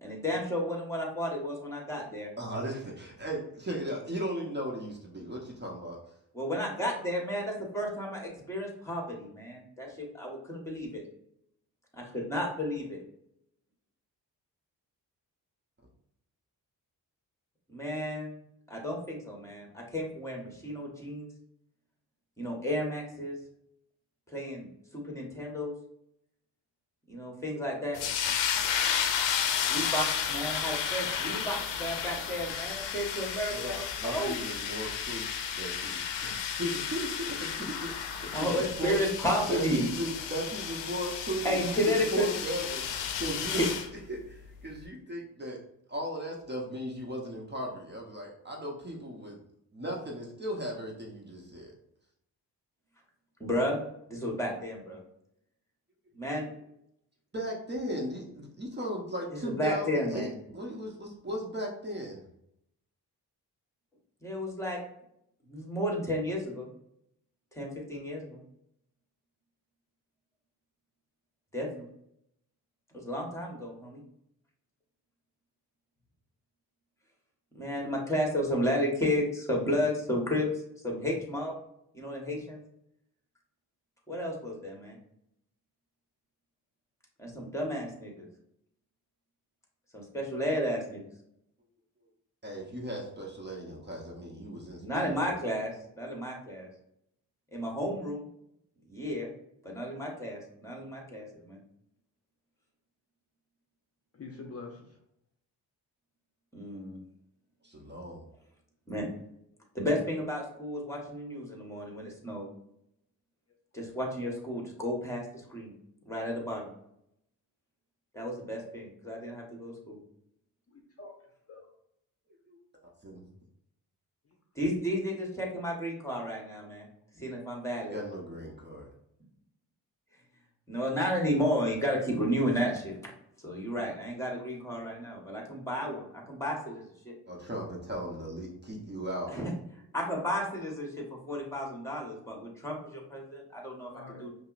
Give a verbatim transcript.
And it damn sure wasn't what I thought it was when I got there. Uh, hey, check it out. You don't even know what it used to be. What you talking about? Well, when I got there, man, that's the first time I experienced poverty, man. That shit, I couldn't believe it. I could not believe it. Man, I don't think so, man. I came from wearing Moschino jeans, you know, Air Maxes, playing Super Nintendos, you know, things like that. Reebok, man, I had a friend, Reebok, man, back there, man. I came to America. Oh, oh, it's weird as poverty. Hey, Connecticut. Because you think that all of that stuff means you wasn't in poverty. I was like, I know people with nothing and still have everything you just said. Bruh, this was back then, bro. Man. Back then? You, you talking like this was back then, man. What was what's, what's back then? Yeah, it was like it was more than ten years ago. ten, fifteen years ago. Definitely. It was a long time ago, homie. Man, in my class there was some Latin kids, some Bloods, some Crips, some H-Mob, you know them Haitians? What else was there, man? And some dumbass niggas. Some special ed ass niggas. Hey, if you had special ed in your class, I mean, you was in... Not in my class, not in my class. In my homeroom, yeah, but not in my class, not in my classes, man. Peace and blessings. Mm. Shalom. Man, the best thing about school is watching the news in the morning when it snowed. Just watching your school just go past the screen, right at the bottom. That was the best thing, because I didn't have to go to school. We talking about these these niggas checking my green card right now, man. Seeing if I'm valid. You got no green card. No, not anymore. You gotta keep renewing that shit. So you're right. I ain't got a green card right now, but I can buy one. I can buy citizenship. Oh, Trump can tell them to keep you out. I can buy citizenship for forty thousand dollars, but with Trump as your president, I don't know if I can do it.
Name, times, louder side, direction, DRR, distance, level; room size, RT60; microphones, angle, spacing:
voice 1, 0.0-2.3 6.3-11.0 11.9-13.0 17.7-18.3 18.7-21.3 22.4-23.4 24.3-24.7 24.9-25.7 27.1-28.0 29.6-34.3 38.3-39.8 41.4-42.3 43.5-43.7 53.4-53.8 54.1-55.0 56.1-56.5 59.4-60.3 64.2-64.8 65.5-66.7 67.6-68.4 71.5-71.9 72.9-74.0 77.5-81.5 81.9-82.6 84.1-85.0 87.2-88.3 89.9-91.1 94.8-96.7 97.5-98.3 98.9-99.3 99.6-101.6 106.5-107.0 108.9-109.1 109.7-112.5 113.7-115.2 115.5-115.7 116.1-116.7 118.1-120.0 124.6-126.9 127.1-127.9 130.7-133.0 133.4-137.1 139.3-139.5 139.9-143.9 144.2-144.3, equal, 5° left, -1 dB, 1.3 m, -32 dB
voice 2, 2.4-6.0 33.5-39.0 39.5-42.8 43.2-43.6 44.1-45.6 45.9-49.4 49.7-51.7 57.3-62.2 92.4-95.4 107.6-108.2 122.5-122.6 123.0-123.2 127.8-128.9 137.3-139.3, right 1 dB, 25° right, -1 dB, 0.8 m, -37 dB
sound 1, 27.9-43.9, left 8 dB, 90° left, 0.5 m, -33 dB
voice 3, 104.1-105.0 120.7-121.1 121.5-121.7 124.2-124.4 143.9-144.3, left 3 dB, 35° left, 1 dB, 0.6 m, -46 dB
5.3 x 2.0 x 2.5 m, 0.75 s
cardioid pair, 60°, 41 cm